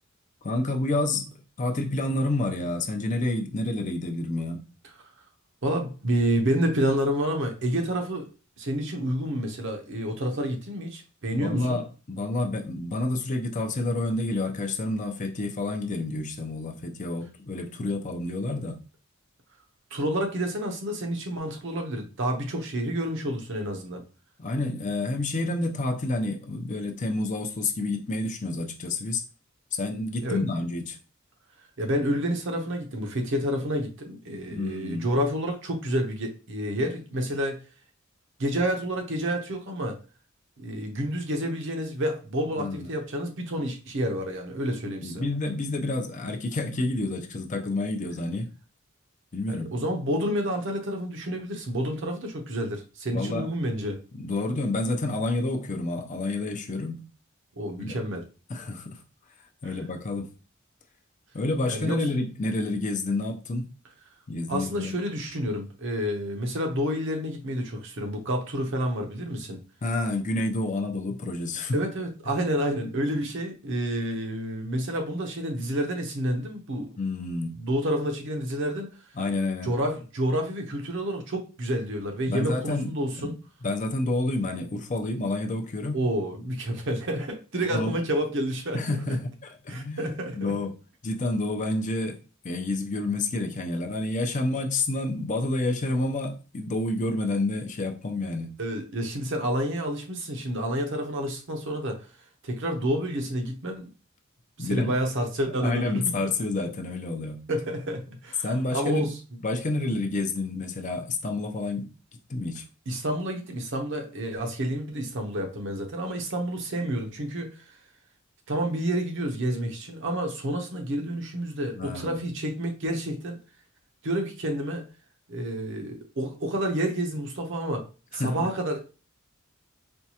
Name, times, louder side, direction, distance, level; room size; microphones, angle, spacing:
voice 1, 0.4-4.6 11.4-18.8 24.4-29.2 29.7-31.0 34.5-35.1 42.6-42.9 45.0-48.5 49.3-49.7 53.1-53.5 54.1-57.0 57.8-58.0 58.5-59.0 59.6-60.3 61.3-63.6 64.3-64.9 69.8-71.8 77.0-77.6 79.2-79.7 82.3-83.3 83.6-86.0 87.6-87.9 88.7-89.3 89.6-90.7 91.0-92.2 92.4-98.5 104.6-104.9 105.6-107.4 108.4-109.1 109.4-111.9 112.3-112.6 121.8-122.2 128.1-128.5, left 2 dB, 40° left, 0.5 m, -29 dB
voice 2, 5.6-8.3 8.6-11.8 19.9-24.0 30.2-30.5 31.8-37.6 38.4-40.0 40.6-45.2 49.5-54.0 57.6-58.2 59.6-59.8 61.7-62.0 64.5-69.6 71.7-76.9 77.6-78.9 79.6-83.3 85.9-89.0 89.7-90.4 98.6-102.1 102.4-103.9 104.6-106.0 107.5-108.4 108.7-109.2 112.9-117.6 118.5-123.4 124.0-124.9 125.3-127.9 128.1-128.8, equal, 65° right, 0.8 m, -29 dB
4.4 x 2.3 x 2.8 m
head